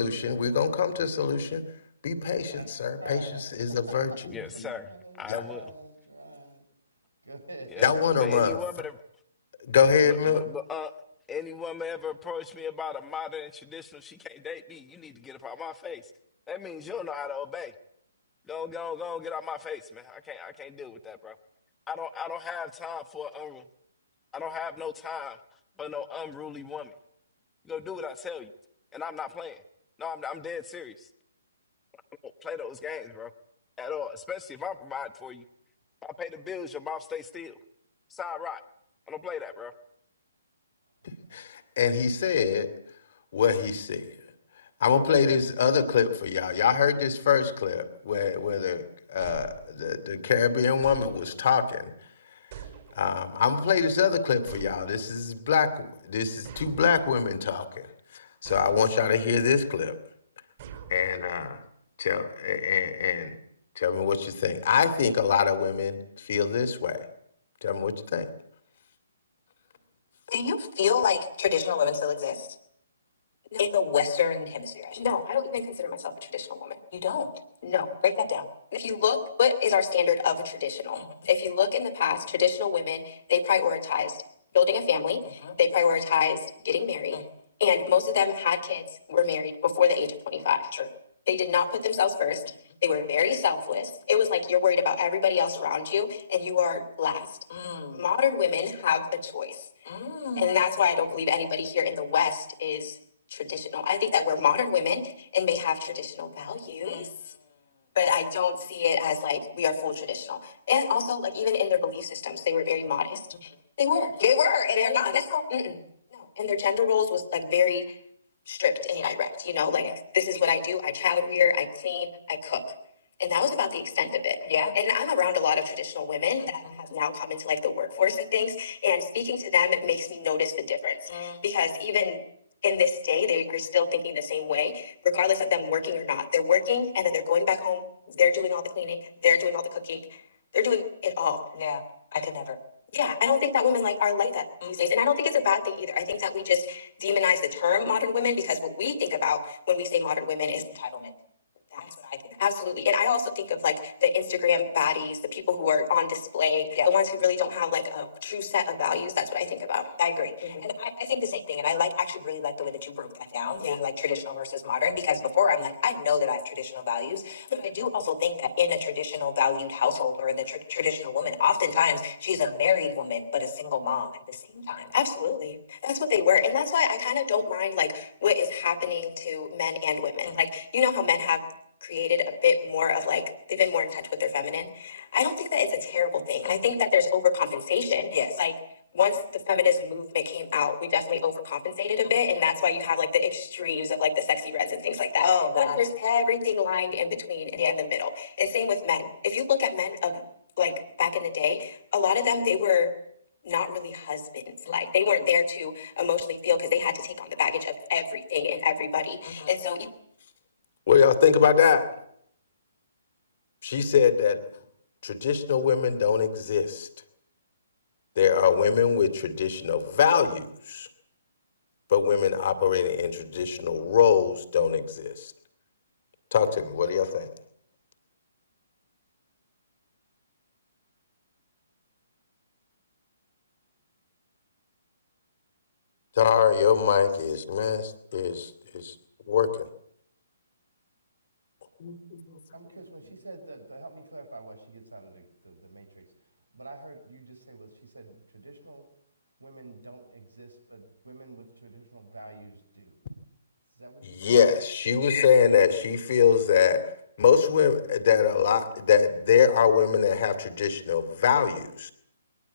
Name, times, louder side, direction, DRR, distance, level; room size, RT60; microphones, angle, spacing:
voice 1, 0.0-1.6 2.0-4.7 5.3-5.4 7.8-8.6 9.6-10.4 41.3-42.7 43.3-44.1 44.8-48.8 49.1-51.9 53.0-59.9 60.9-61.6 62.0-63.4 63.8-67.1 67.6-68.3 70.3-72.5 73.5-77.3 77.6-78.5 78.7-84.2 84.5-87.2 87.6-90.9 91.3-92.5 92.8-103.0 103.3-107.1 108.0-113.5 113.8-115.8 116.1-118.0 118.5-122.6 123.2-132.2 132.6-140.2 140.5-141.8 142.1-142.6 142.9-151.1 151.7-181.4 181.8-188.6 188.9-200.2 200.6-202.9 203.4-209.9 210.9-211.9 213.6-214.4 215.0-216.9 218.2-220.9 221.9-225.3 226.3-227.3 236.2-238.9 239.3-239.7 241.8-242.0 254.0-256.9 257.2-261.9, left 7 dB, 45° left, 10 dB, 2.5 m, -25 dB
voice 2, 3.0-4.2 4.5-6.6 7.2-7.9 242.5-246.0 246.5-248.8 249.4-253.0 253.8-254.5, right 2 dB, 85° right, 5 dB, 6.7 m, -45 dB
voice 3, 4.3-4.9 5.2-5.7 7.7-7.9 8.2-9.0 10.0-10.9 11.3-16.1 16.5-17.7 18.5-21.4 21.9-23.6 24.3-25.4 25.8-26.9 27.6-28.5 28.9-29.6 30.0-31.1 32.2-33.3 33.8-35.4 36.0-37.6 38.1-38.6 39.1-39.7, left 6 dB, 10° left, 9 dB, 1.1 m, -37 dB
sound 1, 49.2-50.1 50.8-51.6 52.5-53.4 54.5-55.3 56.4-57.5 58.4-59.2 60.6-61.5, right 8 dB, 40° right, 4.8 m, -44 dB
22.5 x 19.0 x 8.3 m, 0.70 s
figure-of-eight pair, 130°, 0 cm